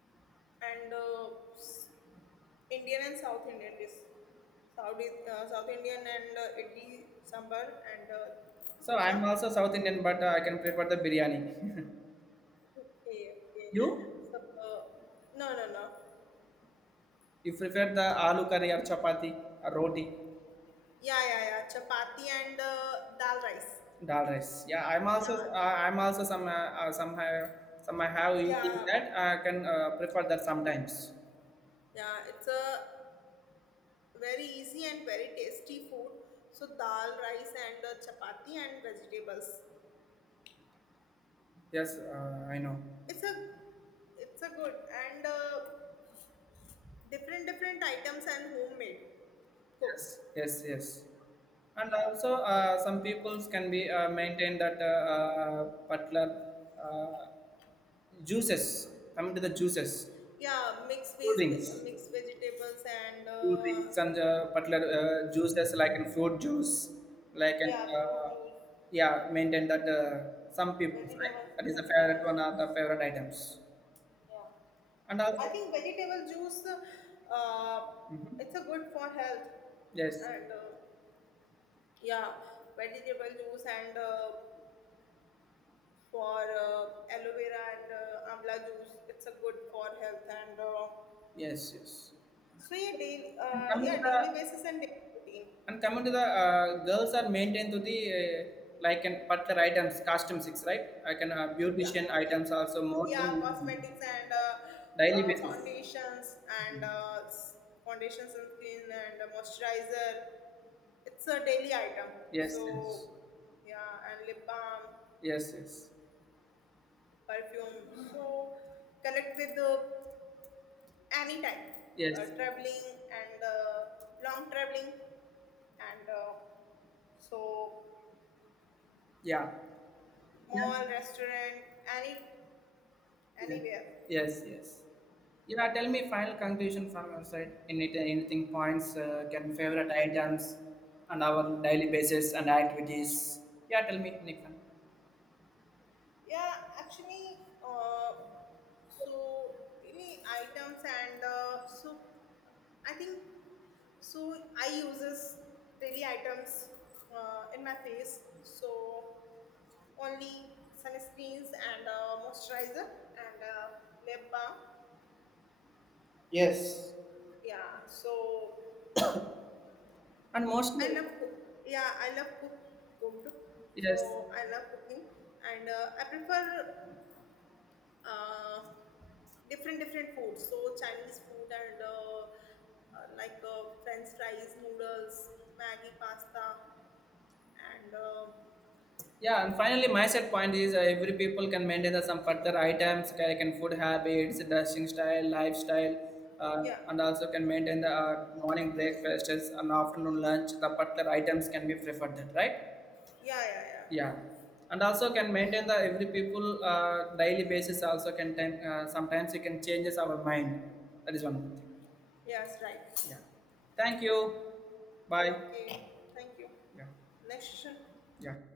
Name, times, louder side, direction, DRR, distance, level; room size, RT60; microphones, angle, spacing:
voice 1, 0.6-1.9 2.7-4.0 4.8-7.1 7.3-8.4 8.9-9.2 12.8-13.9 14.6-14.8 15.3-15.9 21.0-23.7 25.2-25.5 28.4-28.9 31.9-32.9 34.1-36.1 36.6-39.5 43.1-43.4 44.2-45.7 47.0-49.0 49.8-50.0 51.9-52.2 60.4-63.9 65.4-66.0 67.6-68.5 70.9-72.6 74.3-74.5 75.4-77.9 78.4-79.5 80.2-80.8 82.0-84.4 86.1-90.9 92.6-94.9 95.3-95.5 101.8-101.9 102.2-102.3 103.0-107.5 107.9-110.2 111.3-112.1 112.5-113.0 113.6-114.9 117.3-118.5 119.0-119.9 121.1-121.6 122.1-123.9 124.2-125.0 125.8-126.4 127.3-127.7 130.5-132.2 133.4-133.9 135.6-135.7 146.3-148.2 149.0-149.6 149.8-152.0 152.8-153.2 154.0-155.3 155.8-156.7 157.1-158.2 158.4-159.1 160.0-160.4 160.8-163.7 164.0-164.6 167.4-168.5 170.8-171.4 171.6-172.5 173.0-173.3 173.9-175.0 175.4-176.7 178.0-178.7 179.5-182.5 182.9-185.1 185.6-186.6 187.6-188.3 196.6-196.8 203.2-203.9 212.3-213.2 215.2-215.8 216.1-216.5 217.2-217.8, left 11 dB, 65° left, 13 dB, 0.9 m, -39 dB
voice 2, 8.9-11.9 13.7-14.0 17.4-20.1 24.0-27.5 27.9-31.1 41.7-42.8 50.4-50.9 51.8-56.4 56.8-57.3 58.1-58.8 59.2-60.0 61.2-61.6 63.4-66.9 67.3-68.3 68.9-70.3 70.6-71.3 71.6-73.5 75.1-75.4 78.1-78.3 79.9-80.2 91.4-92.1 93.5-94.3 95.7-98.5 98.8-103.7 105.0-105.5 106.7-106.8 112.3-112.5 115.2-115.6 122.0-122.2 129.2-129.5 130.5-130.7 133.4-133.6 134.1-134.6 135.5-140.5 141.1-143.4 143.7-144.5 166.3-166.9 169.0-169.3 170.3-170.9 173.8-174.0 189.2-196.0 196.4-202.5 203.9-204.2 204.7-210.6 211.1-211.5 213.1-213.2 213.8-214.3 215.1-215.4 216.7-216.9 218.2-218.4, right 1 dB, ahead, 9 dB, 1.3 m, -31 dB
26.5 x 14.5 x 3.1 m, 2.1 s
figure-of-eight pair, 50°, 0 cm